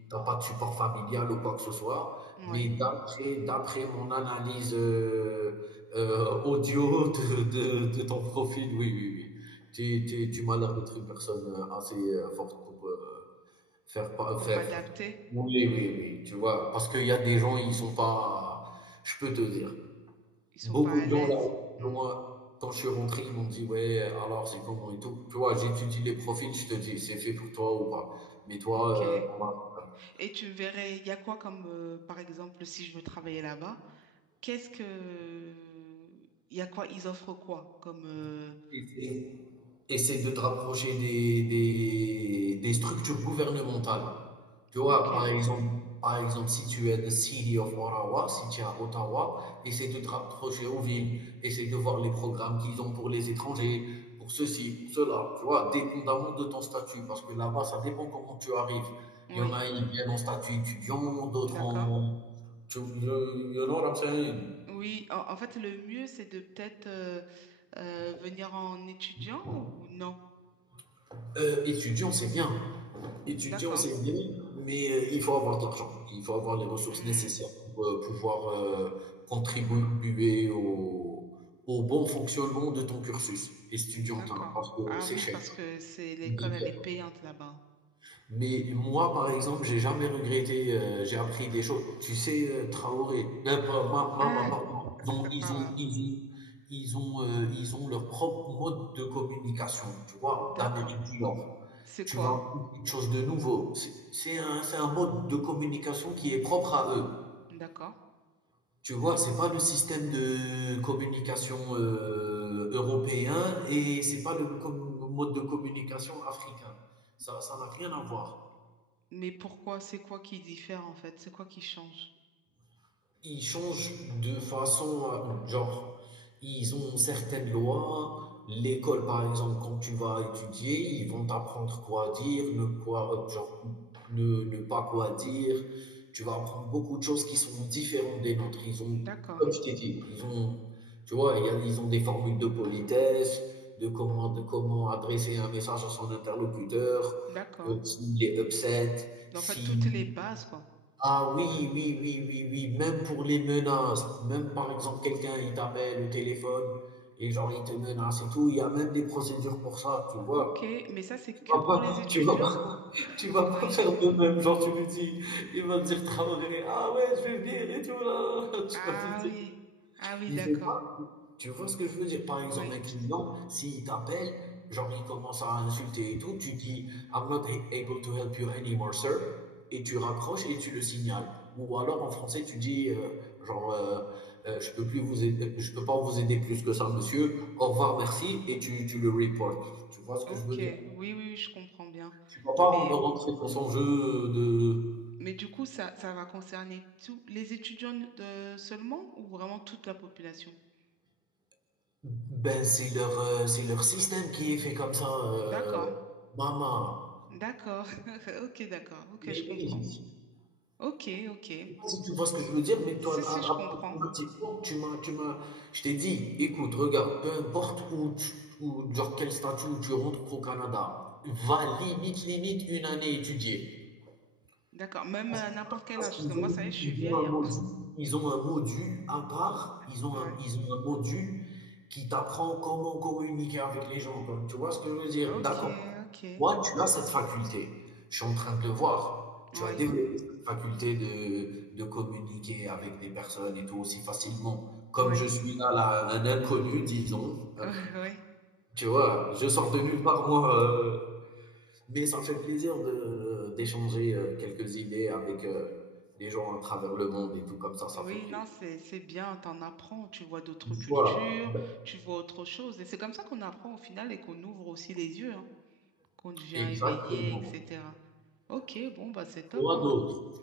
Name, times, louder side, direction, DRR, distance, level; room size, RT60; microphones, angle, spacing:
voice 1, 0.1-13.3 13.9-14.9 15.3-19.8 20.6-21.5 21.8-22.3 22.6-29.9 38.7-39.5 39.9-44.3 44.7-58.9 59.3-62.2 62.7-64.5 69.5-69.7 70.7-70.8 71.1-81.2 81.7-85.4 86.2-86.7 88.0-107.3 108.8-116.8 117.2-118.4 123.2-139.1 139.4-140.6 141.1-147.4 147.6-150.1 151.0-156.8 157.2-160.6 161.5-169.2 170.0-171.1 171.4-179.4 179.7-190.7 192.3-195.0 202.0-206.0 206.3-207.1 209.2-210.0 211.7-223.7 225.3-225.4 225.9-227.7 228.0-235.8 236.4-237.8 238.1-239.3 239.5-240.2 240.4-244.7 244.9-247.8 248.7-251.5 251.9-255.8 256.2-258.4 260.7-261.7 266.5-267.5 269.5-270.2, right 1 dB, 10° right, 7 dB, 3.5 m, -31 dB
voice 2, 2.4-2.7 14.4-15.2 20.5-21.3 21.8-22.0 28.7-29.2 30.0-34.1 34.4-38.6 45.1-45.3 59.3-59.6 61.5-61.9 64.7-70.2 73.4-73.9 76.9-77.4 83.9-84.6 84.9-87.6 94.2-94.5 94.8-95.1 95.4-95.7 100.6-100.9 101.9-102.4 107.5-107.9 119.1-122.1 138.9-139.4 147.3-147.8 149.3-150.6 160.3-161.3 161.7-162.6 163.5-163.8 168.7-169.5 170.0-170.7 172.5-172.7 190.3-192.4 192.7-192.9 195.2-200.6 205.4-205.9 207.3-209.8 210.8-211.7 213.1-214.0 224.7-227.5 230.1-230.4 235.2-236.4 239.5-239.9 245.0-245.2 247.6-248.2 257.9-265.5 266.2-268.0 268.5-270.0, right 10 dB, 85° right, 8 dB, 2.0 m, -40 dB
27.5 x 27.5 x 7.3 m, 1.3 s
supercardioid pair, 120°, 48 cm